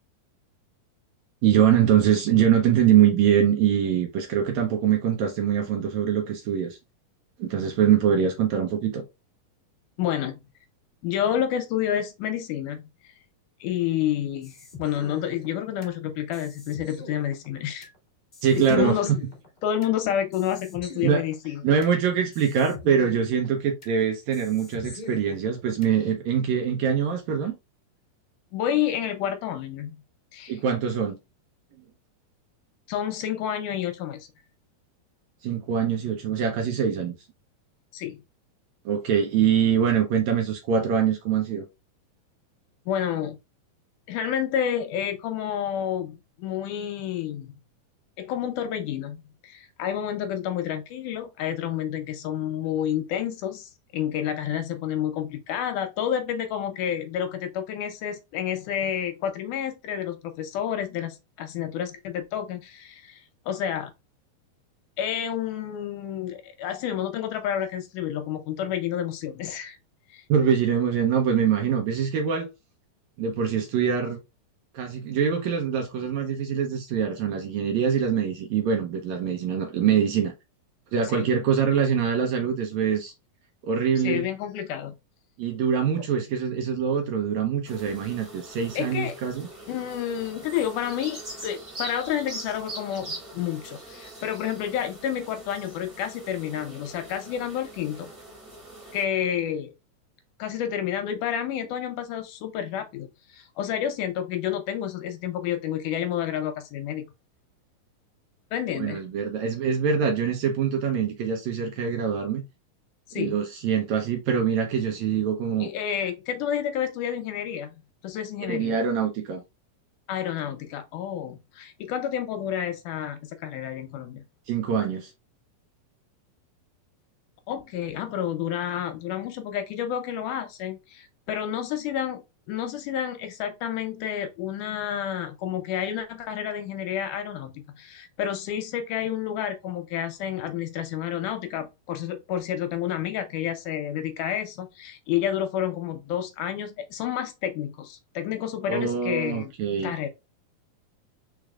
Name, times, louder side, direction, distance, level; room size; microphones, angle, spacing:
voice 1, 1.4-6.8 7.4-9.0 18.4-18.9 21.0-21.2 21.6-27.5 30.5-31.2 35.4-37.1 38.8-41.6 70.3-72.5 73.2-74.2 74.7-80.3 80.9-83.1 83.6-84.2 85.4-89.5 108.8-112.4 113.1-115.7 118.4-119.4 124.5-125.1 148.7-149.9, right 8 dB, 80° right, 1.6 m, -24 dB
voice 2, 10.0-10.4 11.0-12.8 13.6-17.9 18.5-19.1 19.6-21.6 28.5-30.0 30.3-30.6 32.9-34.3 37.9-38.2 42.9-43.4 44.1-47.5 48.2-49.2 49.4-63.9 65.0-69.8 70.1-70.2 81.0-81.3 84.0-84.9 88.8-89.1 89.7-98.1 98.9-99.7 100.4-107.0 108.5-109.0 113.1-113.4 115.6-117.7 118.0-118.7 120.1-124.2 127.5-132.2 132.5-149.5 149.8-150.1, left 10 dB, 75° left, 1.9 m, -29 dB
sound 1, 14.4-16.0 16.3-18.0 18.3-20.0 20.3-22.0 22.3-24.0 24.3-26.0, left 3 dB, 55° left, 0.6 m, -43 dB
sound 2, 87.6-99.0, right 1 dB, 20° right, 2.3 m, -42 dB
4.9 x 4.3 x 2.4 m
omnidirectional pair, 4.2 m